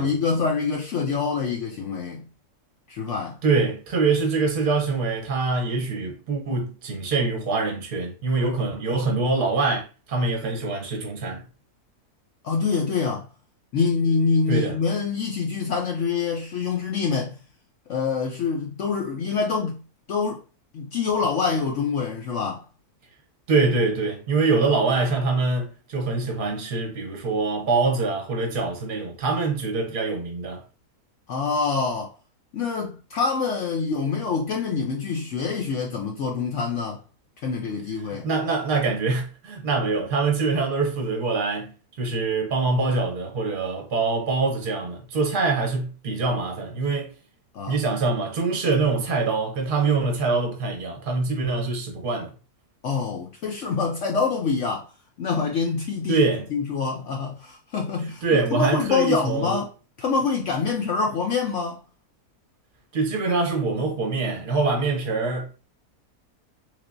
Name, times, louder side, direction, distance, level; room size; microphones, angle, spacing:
voice 1, 0.0-2.2 2.9-3.4 12.4-13.3 13.7-17.4 17.9-19.8 20.1-20.4 20.7-22.6 31.3-32.1 32.5-37.0 37.4-38.3 47.5-47.8 52.8-54.9 55.2-56.2 56.5-58.2 58.5-59.7 60.0-61.8, left 5 dB, 65° left, 0.8 m, -25 dB
voice 2, 3.4-11.5 14.5-14.8 23.5-30.6 38.1-47.1 47.7-52.3 56.1-56.5 58.2-59.6 62.9-65.5, right 3 dB, 40° right, 0.9 m, -24 dB
3.3 x 3.2 x 2.5 m
omnidirectional pair, 1.6 m